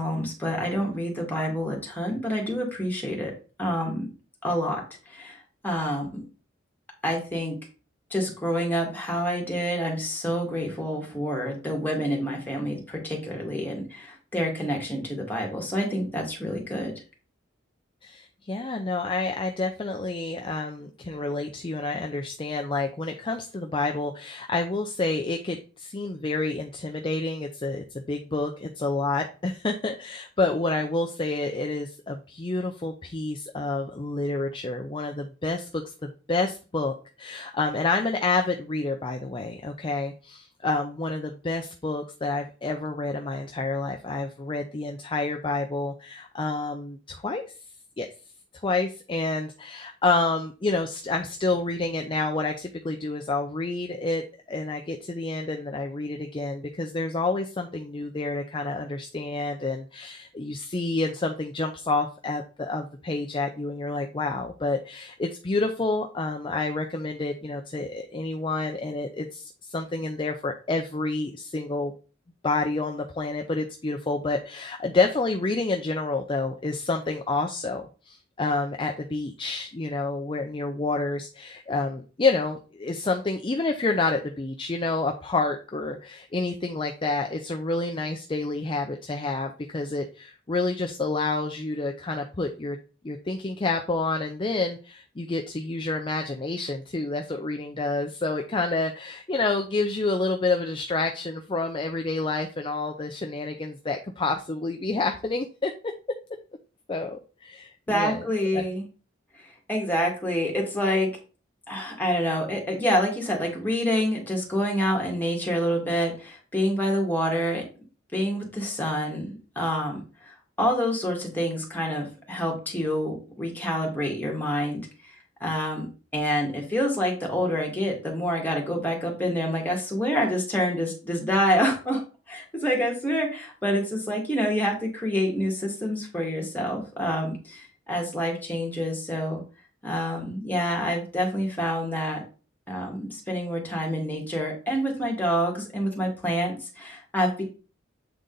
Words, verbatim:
Psalms, but I don't read the Bible a ton, but I do appreciate it um, a lot. Um, I think just growing up how I did, I'm so grateful for the women in my family, particularly, and their connection to the Bible. So I think that's really good. Yeah, no, I I definitely um can relate to you and I understand like when it comes to the Bible, I will say it could seem very intimidating. It's a it's a big book, it's a lot. But what I will say it, it is a beautiful piece of literature. One of the best books, the best book. Um and I'm an avid reader by the way, okay? Um, one of the best books that I've ever read in my entire life. I've read the entire Bible um twice. Yes, twice. And um, you know, st- I'm still reading it now. What I typically do is I'll read it and I get to the end and then I read it again because there's always something new there to kind of understand and you see and something jumps off at the of the page at you and you're like, wow. But it's beautiful. Um, I recommend it, you know, to anyone and it, it's something in there for every single body on the planet, but it's beautiful. But uh, definitely reading in general, though, is something also um, at the beach, you know, where near waters, um, you know, is something, even if you're not at the beach, you know, a park or anything like that, it's a really nice daily habit to have because it really just allows you to kind of put your your thinking cap on and then you get to use your imagination too. That's what reading does. So it kind of you know, gives you a little bit of a distraction from everyday life and all the shenanigans that could possibly be happening. So, yes. Exactly. Exactly. It's like, I don't know. It, it- yeah, like you said, like reading, just going out in nature a little bit, being by the water, being with the sun, um, all those sorts of things kind of help to recalibrate your mind. Um, and it feels like the older I get, the more I got to go back up in there. I'm like, I swear I just turned this this dial. It's like I swear, but it's just like you know, you have to create new systems for yourself um, as life changes. So um, yeah, I've definitely found that um, spending more time in nature and with my dogs and with my plants, I've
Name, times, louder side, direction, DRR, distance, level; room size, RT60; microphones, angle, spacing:
voice 1, 0.0-3.3 3.6-4.1 4.4-4.8 5.1-5.4 5.6-6.2 7.0-7.6 8.1-16.9 107.9-108.8 109.4-111.1 111.7-117.6 118.1-124.8 125.4-125.9 126.1-132.0 132.3-139.4 139.8-142.2 142.7-147.4, equal, 10° left, -1 dB, 1.9 m, -27 dB
voice 2, 18.0-47.4 48.0-48.1 48.6-54.2 54.5-71.9 72.4-92.8 93.0-105.9 106.9-108.3 108.5-108.7, left 3 dB, 25° left, 4 dB, 0.5 m, -28 dB
8.0 x 3.9 x 3.9 m, 0.36 s
head